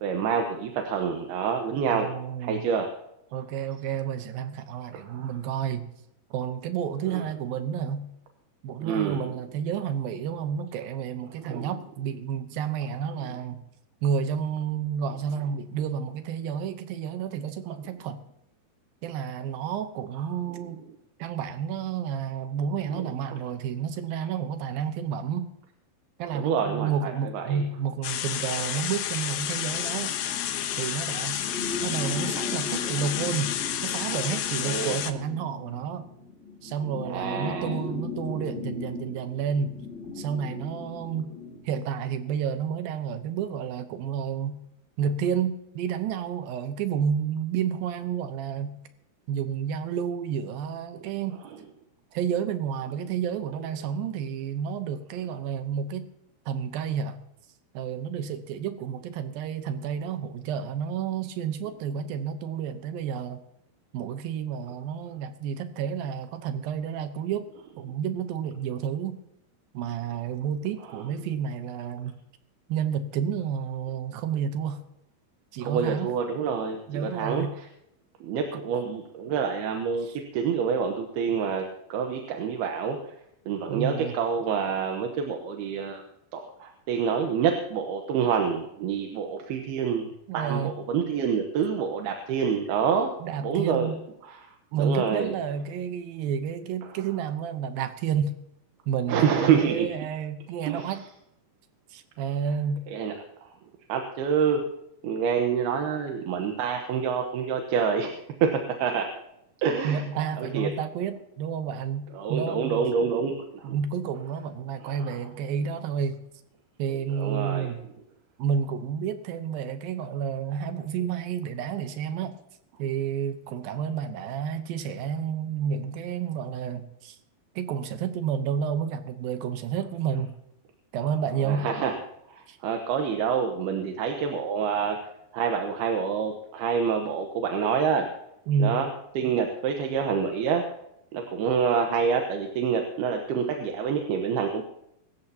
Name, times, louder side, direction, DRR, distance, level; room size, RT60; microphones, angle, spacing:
voice 1, 0.0-2.1 2.4-2.9 4.9-5.3 7.1-7.2 8.8-9.2 11.3-11.7 22.9-23.1 26.3-27.6 34.6-35.0 37.1-37.8 75.6-77.7 78.2-83.0 83.5-86.0 86.3-93.1 93.4-93.9 94.3-94.5 94.8-95.3 99.1-99.9 100.6-100.9 102.9-103.1 103.4-103.5 103.9-104.6 105.0-108.5 108.8-109.1 109.6-110.0 110.4-110.7 112.1-113.8 114.8-115.2 117.1-117.7 131.4-131.9 132.3-135.0 135.3-138.1 138.6-138.9 139.2-140.6 141.1-144.6, right 6 dB, 90° right, 3 dB, 3.1 m, -27 dB
voice 2, 1.8-2.6 3.3-5.9 6.3-8.1 8.6-13.6 14.0-18.2 19.0-20.8 21.2-25.5 26.2-30.1 30.8-31.5 31.8-33.6 33.8-36.1 36.6-39.8 40.2-41.3 41.7-44.6 45.0-48.8 49.3-51.4 52.1-56.1 56.5-57.2 57.7-63.4 63.9-67.5 67.8-69.2 69.7-72.2 72.7-74.8 75.5-76.1 76.9-77.5 78.5-78.6 80.0-80.2 83.7-84.2 90.3-90.8 93.2-94.0 94.7-98.3 98.9-101.0 101.9-102.8 109.8-112.9 113.6-116.2 116.8-117.8 118.4-122.4 122.8-127.2 127.6-130.3 130.9-131.7 132.5-132.6 138.5-138.8, right 7 dB, 75° right, 9 dB, 2.7 m, -30 dB
sound 1, 28.0-35.1, left 11 dB, 80° left, 2.8 m, -30 dB
sound 2, 29.3-41.7, left 4 dB, 15° right, 8.2 m, -38 dB
24.5 x 14.0 x 2.9 m, 0.78 s
omnidirectional pair, 4.4 m